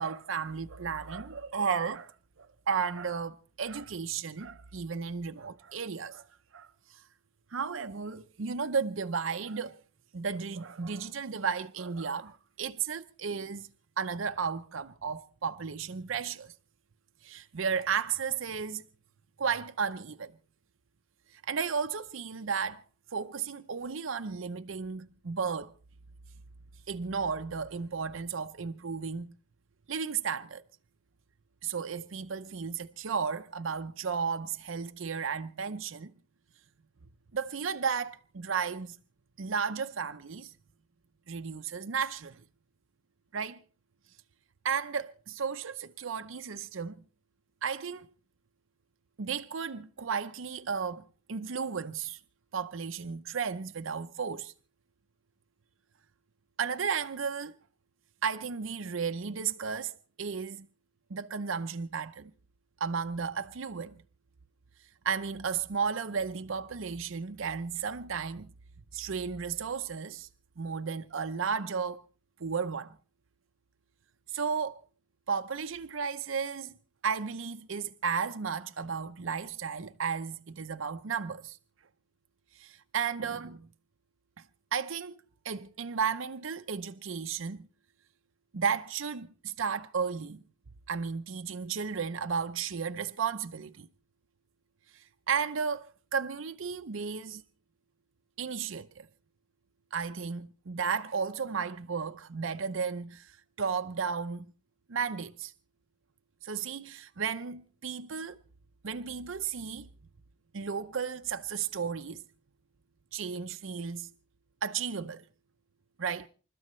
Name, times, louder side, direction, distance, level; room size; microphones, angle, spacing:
voice 1, 0.0-6.3 6.5-7.0 7.5-9.8 10.1-13.7 14.0-16.5 17.2-18.8 19.4-20.3 21.3-22.8 23.1-25.7 26.9-29.3 29.9-30.6 31.6-36.1 37.3-39.0 39.4-40.5 41.3-42.4 43.3-43.6 44.6-47.0 47.6-48.1 49.2-52.2 52.5-54.5 56.6-57.5 58.2-60.7 61.1-62.3 62.8-64.0 65.0-68.5 68.9-70.3 70.6-72.0 72.4-73.0 74.3-74.8 75.3-76.7 77.0-81.6 82.5-83.7 84.7-85.2 85.4-87.6 88.5-90.4 90.9-93.9 94.9-97.4 98.4-99.1 99.9-104.4 104.9-105.5 106.4-108.4 108.8-109.9 110.5-112.2 113.1-114.1 114.6-115.2 116.0-116.3, right 6 dB, 80° right, 0.6 m, -34 dB
28.5 x 13.5 x 3.1 m
head